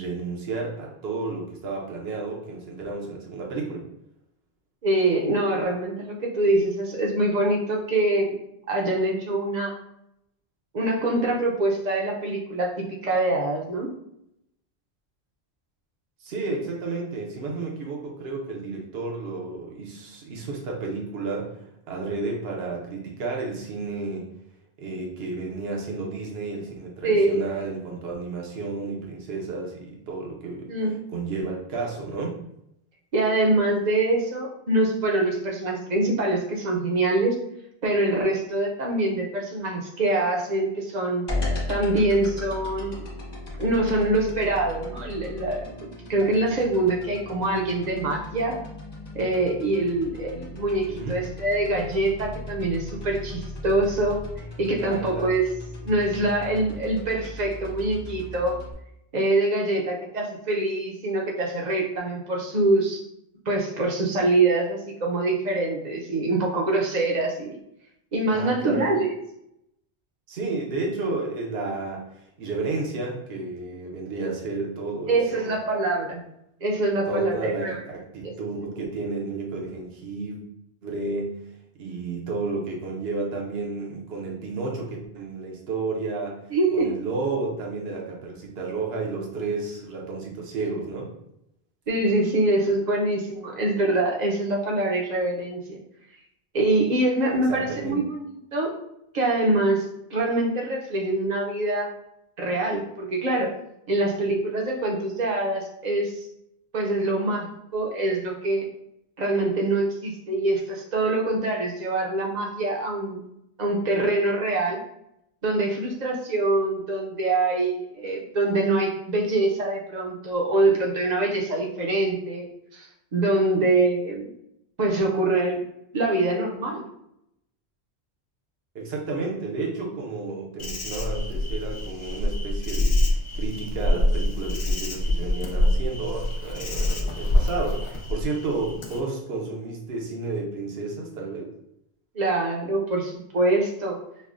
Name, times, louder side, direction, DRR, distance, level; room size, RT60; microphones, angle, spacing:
voice 1, 0.0-3.9 16.2-24.2 24.8-30.7 31.1-32.4 50.9-51.2 54.8-55.3 68.3-68.9 70.3-72.0 72.4-75.5 77.1-80.4 80.8-81.4 81.8-91.1 97.3-98.0 128.7-141.5, right 3 dB, 70° right, -1 dB, 1.0 m, -32 dB
voice 2, 4.8-8.4 8.7-9.7 10.7-13.9 27.0-27.4 30.7-31.0 33.1-37.4 37.8-41.3 41.7-43.0 43.6-48.6 49.1-54.2 54.6-55.5 55.8-58.6 59.1-63.0 63.5-67.6 68.1-69.1 75.1-76.2 76.6-77.8 78.6-78.7 86.5-87.0 91.9-95.8 96.5-98.7 99.1-101.9 102.4-103.5 103.9-106.3 106.7-108.7 109.2-113.2 113.6-114.8 115.4-122.5 122.7-124.3 124.8-125.6 125.9-126.8 142.1-144.0, right 2 dB, 45° right, -1 dB, 0.7 m, -24 dB
sound 1, 41.3-58.7, left 1 dB, 25° left, 0.8 m, -37 dB
Insect, 130.6-139.0, left 1 dB, 55° left, 0.3 m, -25 dB
5.3 x 2.1 x 2.4 m, 0.79 s
omnidirectional pair, 1.1 m